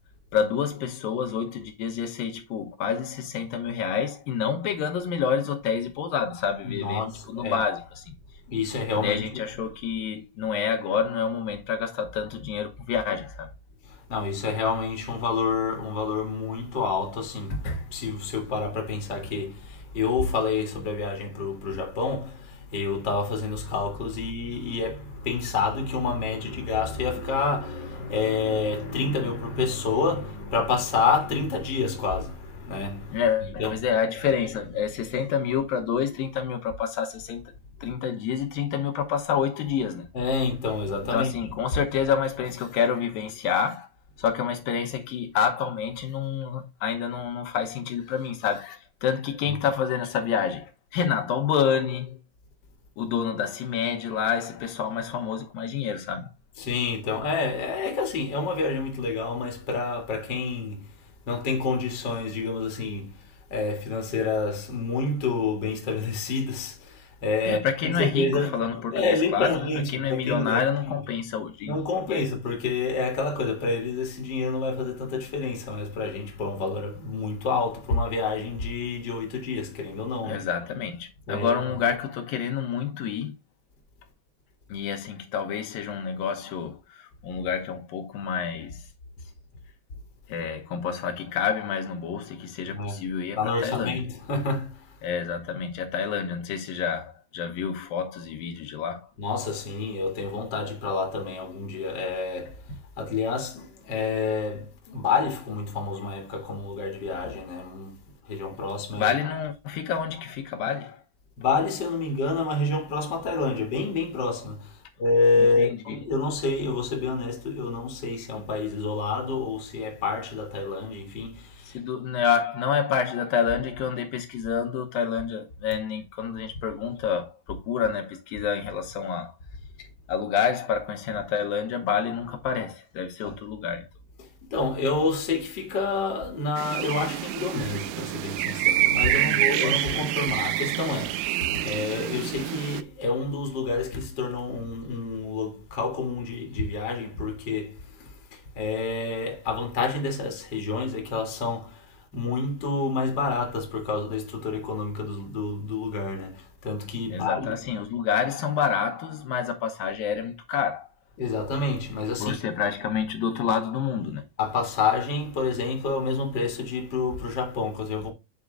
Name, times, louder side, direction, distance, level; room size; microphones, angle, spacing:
voice 1, 0.3-8.1 9.0-13.5 33.1-37.4 37.8-40.1 41.1-43.9 44.2-52.2 53.0-56.3 67.5-71.8 72.1-72.2 80.2-83.4 84.7-88.8 90.3-94.0 95.0-99.0 108.9-111.0 115.6-116.0 121.7-129.3 130.1-133.9 139.1-140.1 157.1-160.9 162.2-164.2, left 7 dB, 80° left, 2.7 m, -28 dB
voice 2, 6.6-7.6 8.5-9.4 13.8-33.7 37.8-37.9 40.1-41.3 56.6-60.9 61.2-67.6 67.9-68.6 68.9-70.9 71.6-80.5 81.3-81.6 92.6-93.1 93.3-94.9 99.2-109.1 111.4-121.8 122.1-122.2 133.2-133.4 134.2-157.5 161.2-162.4 164.4-168.1, left 4 dB, 45° left, 1.5 m, -28 dB
sound 1, 136.6-142.8, right 15 dB, 85° right, 1.8 m, -26 dB
8.4 x 4.3 x 3.7 m
omnidirectional pair, 4.1 m